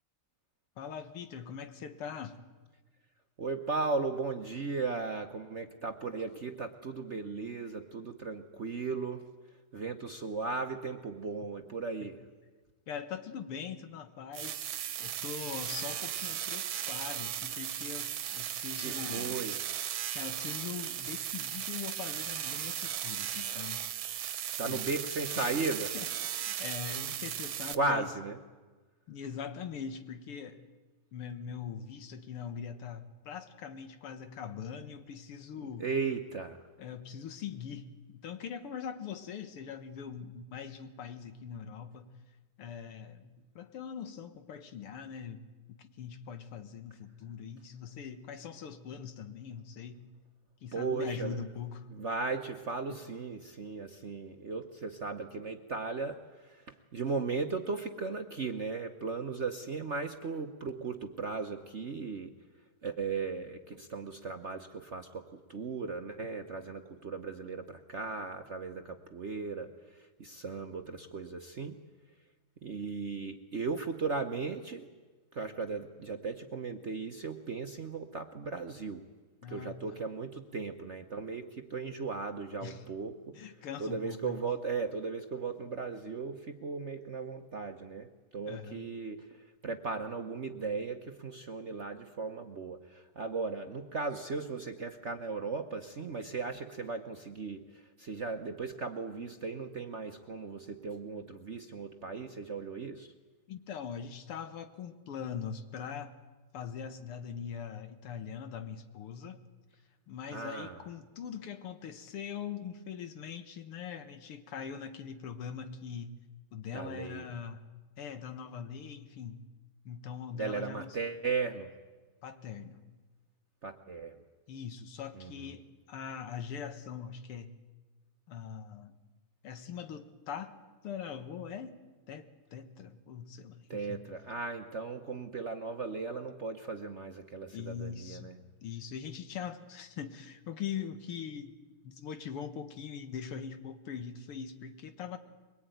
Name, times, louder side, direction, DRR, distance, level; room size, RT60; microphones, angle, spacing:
voice 1, 0.8-2.4 12.0-12.1 12.9-14.6 15.0-19.4 20.1-23.8 24.7-24.8 25.4-25.5 25.9-28.1 29.1-30.7 31.1-35.9 36.8-42.2 42.6-50.1 50.6-51.9 52.9-53.0 79.4-80.0 82.6-82.8 83.4-84.4 88.5-88.9 103.5-106.2 106.5-109.4 110.1-116.2 116.5-117.7 118.0-119.5 119.9-121.0 122.2-122.8 124.5-127.5 128.3-129.0 129.4-130.6 130.8-131.8 132.1-134.0 137.5-138.3 138.6-141.6 141.8-145.2, left 7 dB, 85° left, 10 dB, 2.2 m, -42 dB
voice 2, 3.4-9.3 9.7-12.2 18.8-19.6 24.6-26.0 27.7-28.4 35.8-36.7 50.7-51.4 51.9-62.4 62.8-71.8 72.6-74.9 75.3-79.1 79.5-83.4 83.8-103.1 110.3-110.8 116.7-117.3 120.3-121.7 123.6-124.2 125.1-125.5 133.7-138.4, right 4 dB, 50° right, 5 dB, 0.8 m, -37 dB
sound 1, 14.3-27.7, right 10 dB, 70° right, 1.7 m, -36 dB
23.0 x 22.5 x 9.2 m, 1.3 s
omnidirectional pair, 2.4 m